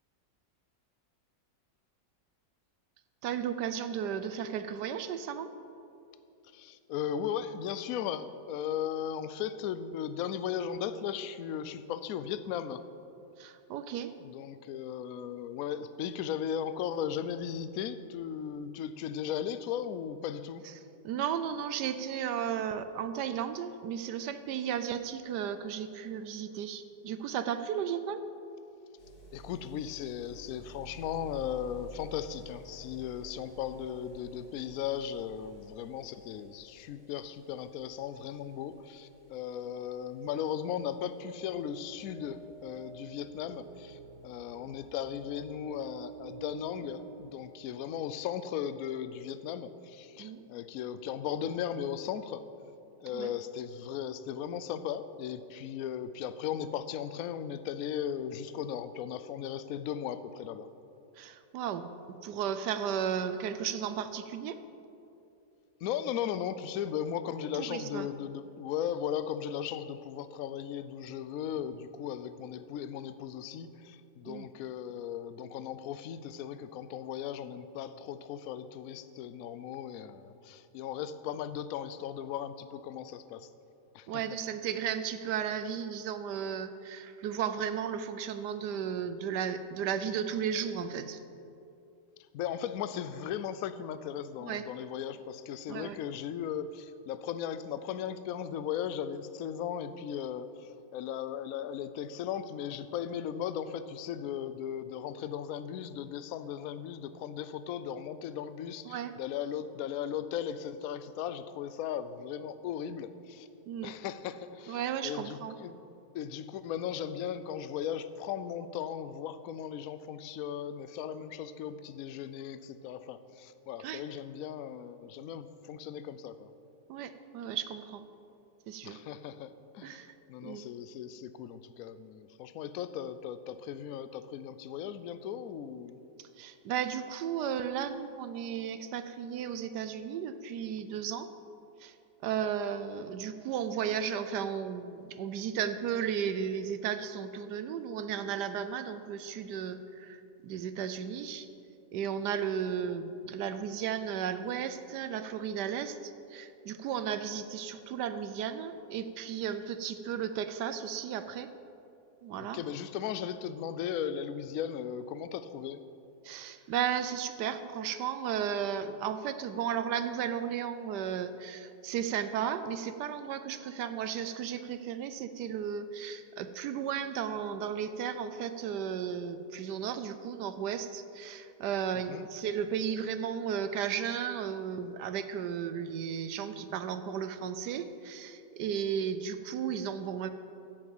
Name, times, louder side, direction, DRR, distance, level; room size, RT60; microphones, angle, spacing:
voice 1, 3.2-5.5 13.4-14.1 21.0-28.2 50.2-50.4 53.1-53.3 61.2-61.9 62.2-64.6 67.7-68.1 74.2-74.5 84.1-91.2 94.4-94.6 95.7-96.0 108.9-109.1 113.7-113.9 114.7-115.6 123.8-124.0 126.9-128.0 128.7-129.0 129.8-130.1 130.4-130.6 136.4-141.3 141.8-141.9 142.2-151.5 151.9-161.5 162.2-162.6 166.2-190.3, right 8 dB, 70° right, 11 dB, 1.2 m, -34 dB
voice 2, 6.5-12.8 14.2-20.6 29.3-52.4 53.0-60.7 65.8-83.5 83.9-84.1 92.3-113.5 113.8-115.8 116.1-126.5 128.8-136.0 142.4-142.5 162.4-165.8 182.1-182.3, left 9 dB, 70° left, 12 dB, 0.8 m, -37 dB
sound 1, 29.0-45.8 46.0-46.1 46.3-46.4 46.6-46.7 47.0-47.1 47.8-47.9, left 1 dB, 45° left, 2.9 m, -54 dB
sound 2, 41.4-48.3, right 4 dB, 45° right, 0.9 m, -49 dB
10.5 x 7.4 x 7.9 m, 2.7 s
omnidirectional pair, 2.0 m